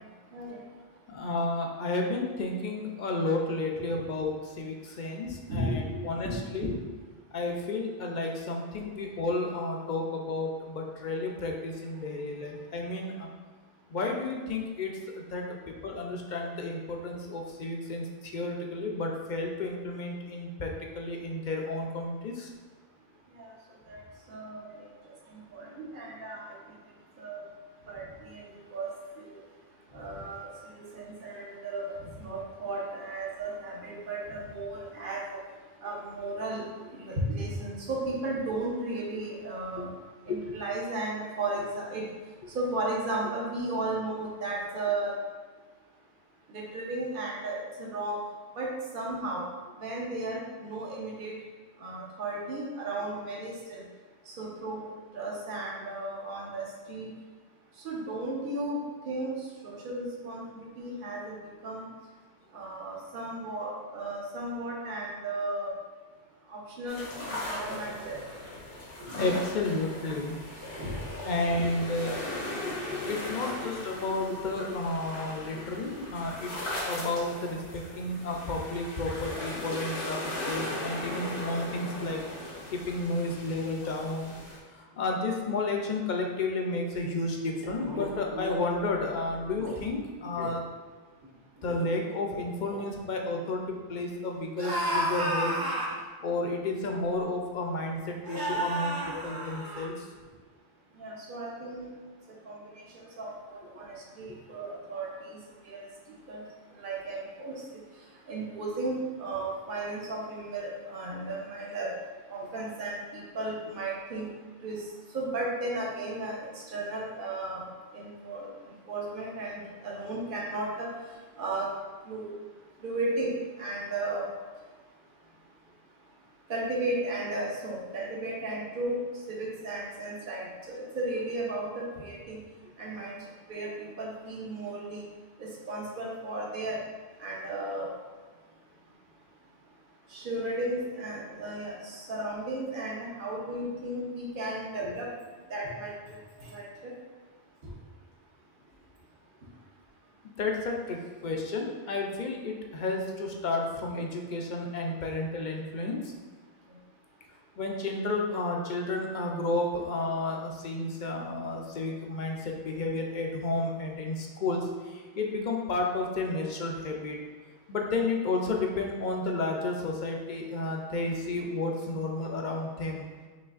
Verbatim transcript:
Uh, I have been thinking a lot lately about civic sense, and honestly, I feel uh, like something we all uh, talk about but rarely practice in daily life. I mean, uh, why do you think it's that people understand the importance of civic sense theoretically but fail to implement it practically in their own communities? Yeah, so that's a very interesting point, and uh, I think it's uh, partly because civil, uh, citizens and uh, is not thought as a habit but uh, more as a moral le- lesson. So people don't really uh, internalize, and for exa- it. So for example, we all know that uh, littering and uh, it's wrong, but somehow when there no immediate uh, authority around, many still so throw trust and uh, on the street. So don't you think social responsibility has become uh, somewhat uh, somewhat and uh, optional environmental? Absolutely. And uh, it's not just about the uh, littering, uh, it's about the respecting a public property, following traffic rules, and even small things like keeping noise level down. Uh, this small action collectively makes a huge difference. But uh, I wondered, uh, do you think uh, the lack of influence by authority plays a bigger bigger role, or it is a more of a mindset issue among people themselves? Yeah, so I think it's a combinations of both. Honestly, if uh, authorities were sticker like impose, imposing uh, fines of minor and uh, minor offense, and people might think twist. So, but then again, uh, external uh, enfor- enforcement and alone cannot uh, uh, flu- fluidity and uh, cultivate and uh, so cultivate and true civics and sense, right? So it's really about uh, creating and mindset where people feel morally responsible for their and uh, surroundings and uh, yeah, surroundings. And how do you think we can develop that mindset mindset That's a tricky question. I feel it has to start from education and parental influence. When children uh, children uh, grow up uh, seeing uh, civic mindset behavior at home and in schools, it becomes part of their natural habit. But then it also depends on the larger society. Uh, they see what's normal around them.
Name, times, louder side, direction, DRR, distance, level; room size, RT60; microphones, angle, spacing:
voice 1, 1.1-6.7 7.3-13.3 13.9-22.5 30.0-30.1 39.8-39.9 40.3-40.4 69.2-70.4 71.2-84.3 84.7-90.6 91.6-95.6 96.2-98.9 99.2-100.1 150.4-156.1 157.6-167.2 167.7-173.1, left 2 dB, 55° left, 1 dB, 0.6 m, -32 dB
voice 2, 5.5-6.4 6.6-6.7 23.9-24.0 24.3-24.6 25.5-26.5 27.2-27.4 27.9-28.0 28.3-28.4 28.7-28.9 29.9-30.5 30.7-31.9 32.2-35.2 35.8-36.7 36.9-39.9 40.3-42.0 42.5-45.2 46.5-48.2 48.6-49.4 49.8-51.3 51.8-53.8 54.4-54.9 55.1-57.1 57.8-58.8 59.0-59.3 59.6-61.8 62.5-65.7 66.5-68.2 70.8-71.0 71.6-71.7 101.0-101.9 102.4-102.6 103.2-105.4 105.7-105.8 106.3-106.4 106.8-107.6 108.3-111.9 112.3-114.3 114.6-114.8 115.1-116.4 116.7-117.6 117.9-118.5 118.9-120.9 121.4-121.7 122.1-122.3 122.8-124.2 126.5-129.0 129.3-132.4 132.8-133.1 133.5-133.7 134.0-135.0 135.4-136.8 137.2-137.9 140.1-145.1 145.5-145.9 146.5-146.9, right 2 dB, 55° right, -3 dB, 1.0 m, -34 dB
sound 1, 66.9-84.6, left 1 dB, 85° left, 1.3 m, -38 dB
sound 2, 87.6-88.6 89.4-89.7 90.2-90.6 91.2-91.3 91.6-91.9 92.6-92.8 94.6-96.0 97.0-97.1 98.2-99.9, right 1 dB, 25° right, 0.5 m, -32 dB
5.1 x 3.2 x 2.4 m, 1.4 s
omnidirectional pair, 1.1 m